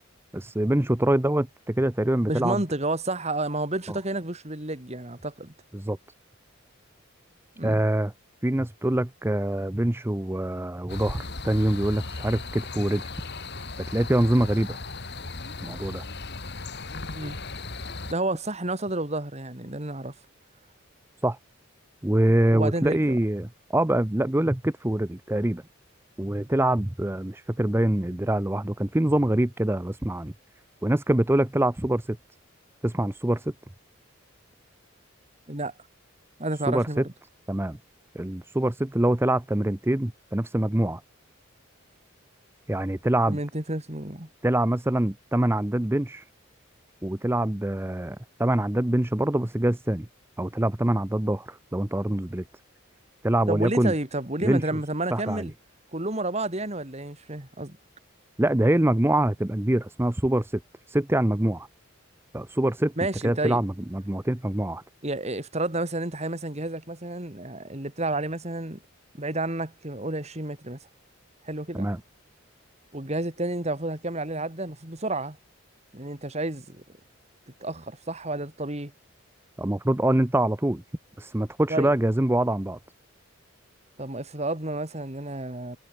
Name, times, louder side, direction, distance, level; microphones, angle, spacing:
voice 1, 0.3-2.6 3.9-4.0 5.7-6.0 7.6-8.1 8.4-13.0 13.8-14.8 15.6-16.0 21.2-21.4 22.0-25.6 26.2-30.3 30.8-32.2 32.8-33.5 36.7-37.0 37.5-37.8 38.1-41.0 42.7-43.4 44.4-46.3 47.0-50.1 50.4-52.4 53.2-53.9 54.4-54.6 55.1-55.5 58.4-60.6 60.9-61.7 62.3-62.9 63.2-64.8 71.7-72.0 79.6-80.8 81.2-82.8, right 1 dB, 10° right, 0.6 m, -24 dB
voice 2, 2.2-5.5 7.6-7.8 17.1-17.4 18.1-20.1 22.5-23.2 35.5-35.7 36.4-37.1 43.3-44.3 53.5-55.5 55.9-57.8 63.0-63.6 65.0-68.8 69.1-70.8 71.4-71.9 72.9-75.4 75.9-76.8 77.6-78.9 81.7-81.9 84.0-85.8, right 2 dB, 30° right, 2.8 m, -30 dB
sound 1, 10.9-18.1, left 3 dB, 55° left, 2.2 m, -37 dB
head